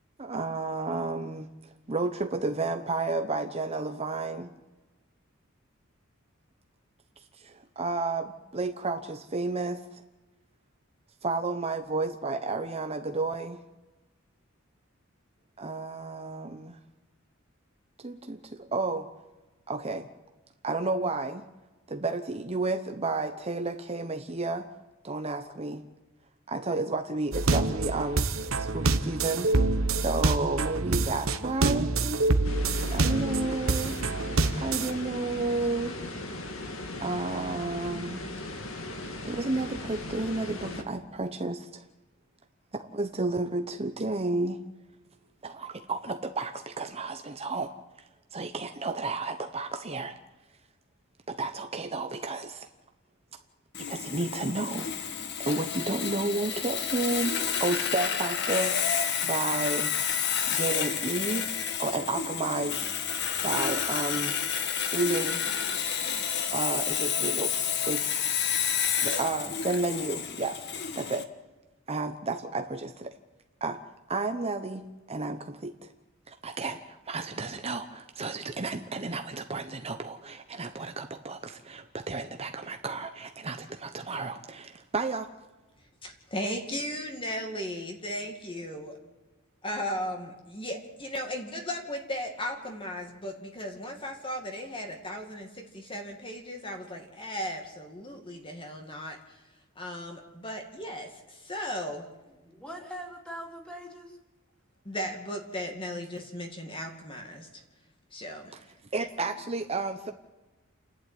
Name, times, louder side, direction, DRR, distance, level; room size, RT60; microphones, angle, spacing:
voice 1, 0.2-1.5 1.9-4.5 7.4-9.8 11.2-13.6 15.6-16.7 18.0-19.1 19.7-20.1 20.6-21.5 21.9-24.7 25.0-25.8 26.5-28.3 28.6-29.5 30.0-34.3 34.6-35.9 37.0-38.2 39.2-41.7 42.7-44.6 45.4-47.7 48.3-50.1 51.3-52.7 53.9-54.9 55.4-58.8 59.2-59.9 60.5-62.8 63.4-64.3 64.9-65.4 66.5-67.5 67.8-68.2 69.0-70.6 71.0-71.3 71.9-73.1 73.6-73.8 74.1-75.7 76.3-85.3 108.9-110.1, right 3 dB, 30° right, 6 dB, 0.9 m, -32 dB
sound 1, 27.3-34.9, right 3 dB, 80° right, 1.1 m, -26 dB
sound 2, 32.4-40.8, left 2 dB, 75° left, 2.3 m, -38 dB
Sawing, 53.7-71.2, left 7 dB, 55° left, 1.4 m, -30 dB
voice 2, 86.0-88.9 89.6-99.4 99.8-102.1 104.8-107.6 108.1-108.6, equal, 25° left, 3 dB, 2.3 m, -36 dB
voice 3, 102.4-104.2 109.2-109.5, equal, 5° left, 0 dB, 3.8 m, -42 dB
29.5 x 11.5 x 9.3 m, 1.2 s
head